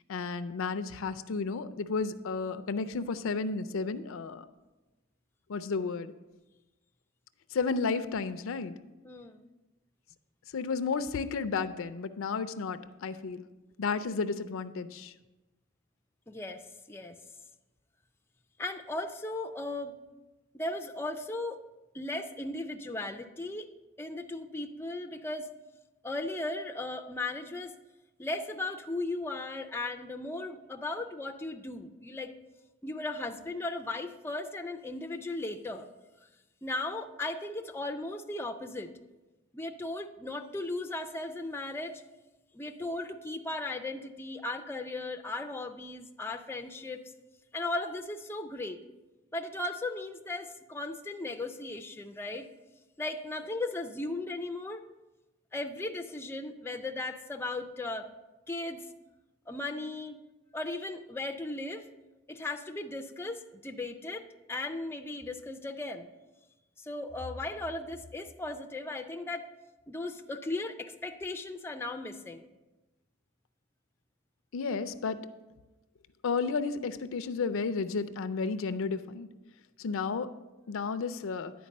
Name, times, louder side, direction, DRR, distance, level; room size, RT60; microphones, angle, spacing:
voice 1, 0.1-4.5 5.5-6.1 7.5-8.7 10.5-13.4 13.8-15.1 74.5-75.2 76.2-79.3 79.8-80.3 80.7-81.5, left 4 dB, 70° left, 11 dB, 0.4 m, -32 dB
voice 2, 9.0-9.5 16.3-17.2 18.6-19.9 20.5-21.6 21.9-23.7 24.0-25.5 26.0-27.8 28.2-32.3 32.8-35.9 36.6-38.9 39.5-42.0 42.5-47.0 47.5-48.8 49.3-52.5 53.0-54.8 55.5-58.1 58.5-58.9 59.5-60.2 60.5-61.9 62.3-66.1 66.8-69.5 69.9-72.4, left 2 dB, 10° left, 6 dB, 0.4 m, -37 dB
10.0 x 4.5 x 5.3 m, 1.1 s
head